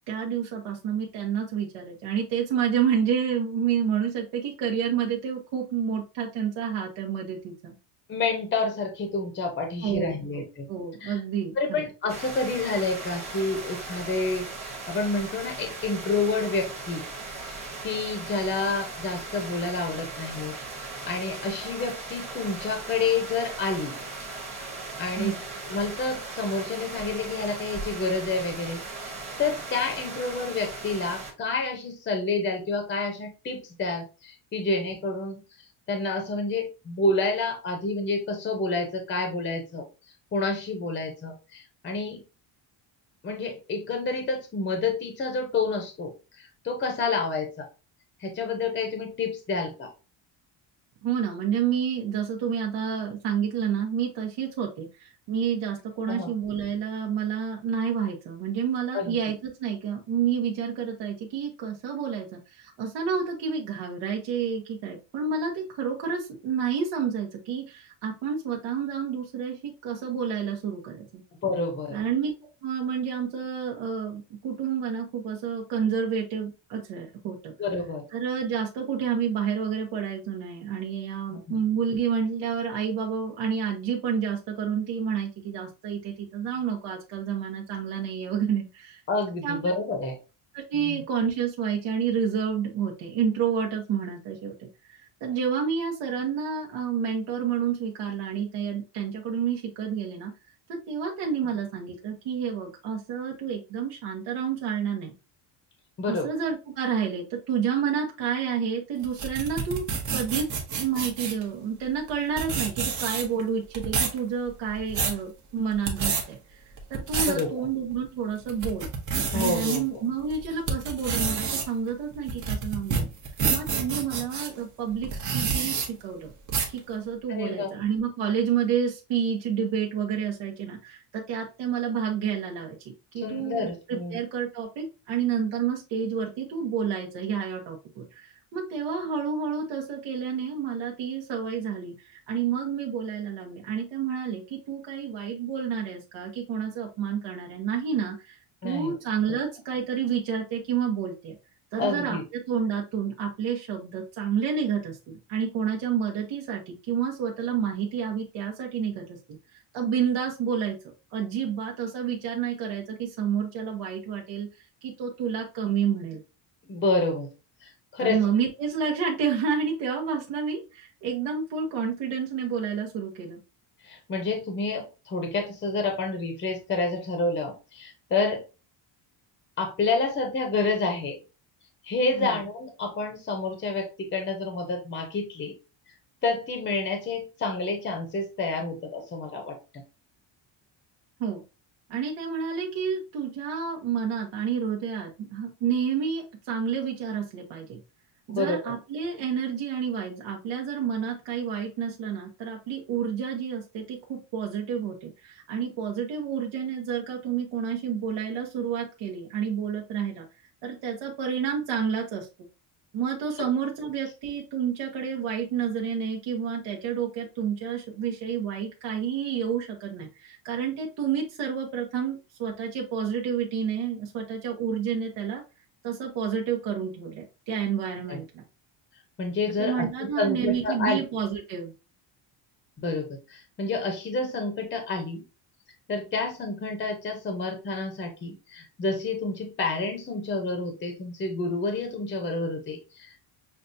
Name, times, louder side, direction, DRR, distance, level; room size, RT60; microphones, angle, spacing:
voice 1, 0.0-7.7 9.8-11.8 25.1-25.4 51.0-71.2 71.9-72.3 72.6-77.5 78.1-89.0 89.4-89.7 90.5-100.3 100.7-105.1 106.1-109.8 110.1-116.6 116.9-118.9 119.3-123.1 123.5-126.3 126.7-151.4 151.7-152.2 152.5-159.2 159.7-160.8 161.1-164.5 164.8-166.2 168.0-173.4 182.2-182.4 191.2-191.4 191.9-197.8 198.3-210.2 210.6-212.5 212.9-225.4 225.8-228.4 229.6-231.7, right 7 dB, 60° right, -1 dB, 0.9 m, -29 dB
voice 2, 8.1-10.7 11.0-11.2 11.6-17.1 17.4-24.0 25.0-25.4 25.7-29.1 29.4-35.4 35.9-39.8 40.3-42.2 43.2-47.7 48.2-49.9 56.1-56.3 58.9-59.2 71.4-72.0 77.6-78.1 81.3-81.6 89.1-90.2 90.7-91.0 106.0-106.3 117.3-117.7 119.3-120.0 127.3-127.7 133.2-134.2 148.6-148.9 149.3-149.4 151.8-152.2 166.7-167.3 167.6-168.3 173.8-178.4 179.6-181.2 181.8-185.5 186.2-189.8 198.3-198.7 213.4-213.5 228.1-228.2 229.2-231.0 232.8-235.2 235.9-243.1, left 3 dB, 25° left, 5 dB, 0.8 m, -29 dB
sound 1, 12.1-31.3, right 3 dB, 15° right, 1.1 m, -38 dB
sound 2, 109.0-111.4 112.1-112.2 112.4-113.4 113.7-114.2 114.7-115.2 115.7-116.2 116.8-117.4 117.9-118.0 118.5-119.8 120.3-124.5 125.0-125.9 126.5-126.8, right 5 dB, 40° right, 1.0 m, -28 dB
6.4 x 2.2 x 2.6 m, 0.30 s
cardioid pair, 170°, 48 cm